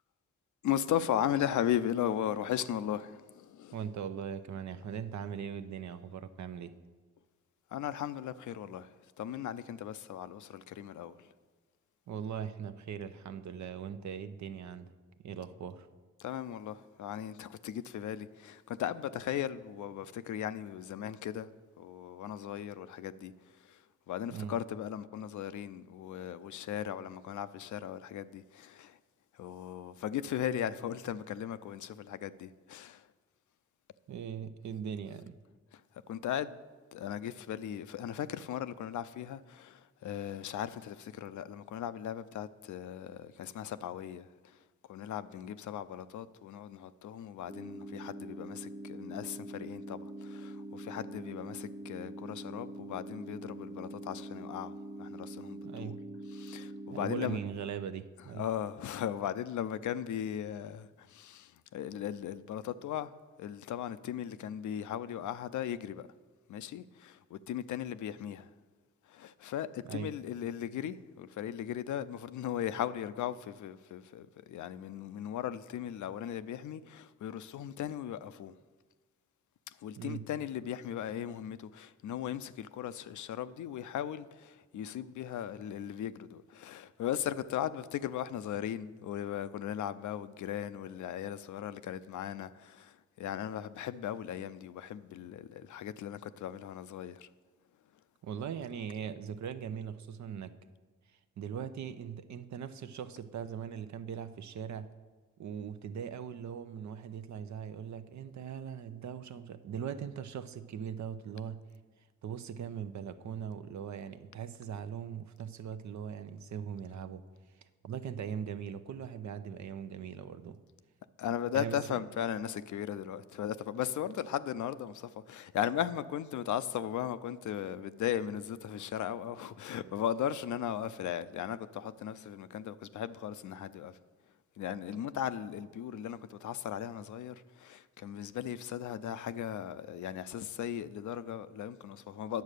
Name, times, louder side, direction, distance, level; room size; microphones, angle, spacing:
voice 1, 0.6-3.8 7.7-11.3 16.2-21.5 21.8-23.3 23.6-23.8 24.1-29.0 29.3-33.1 35.7-35.8 36.1-36.6 36.9-44.6 44.9-55.9 56.3-57.4 58.4-63.1 63.4-66.1 66.5-68.5 69.1-78.6 79.8-97.3 121.2-134.0 134.6-142.4, left 10 dB, 80° left, 0.5 m, -37 dB
voice 2, 3.7-6.7 12.1-14.9 15.2-15.9 24.3-24.6 34.1-35.4 55.6-56.0 56.9-58.5 69.8-70.1 80.0-80.3 98.2-100.6 101.4-104.9 105.4-111.6 112.2-117.3 117.8-120.6 121.5-122.0, right 8 dB, 70° right, 0.7 m, -40 dB
sound 1, 47.5-57.5, right 1 dB, ahead, 0.9 m, -44 dB
9.3 x 7.5 x 6.6 m
cardioid pair, 75°, 29 cm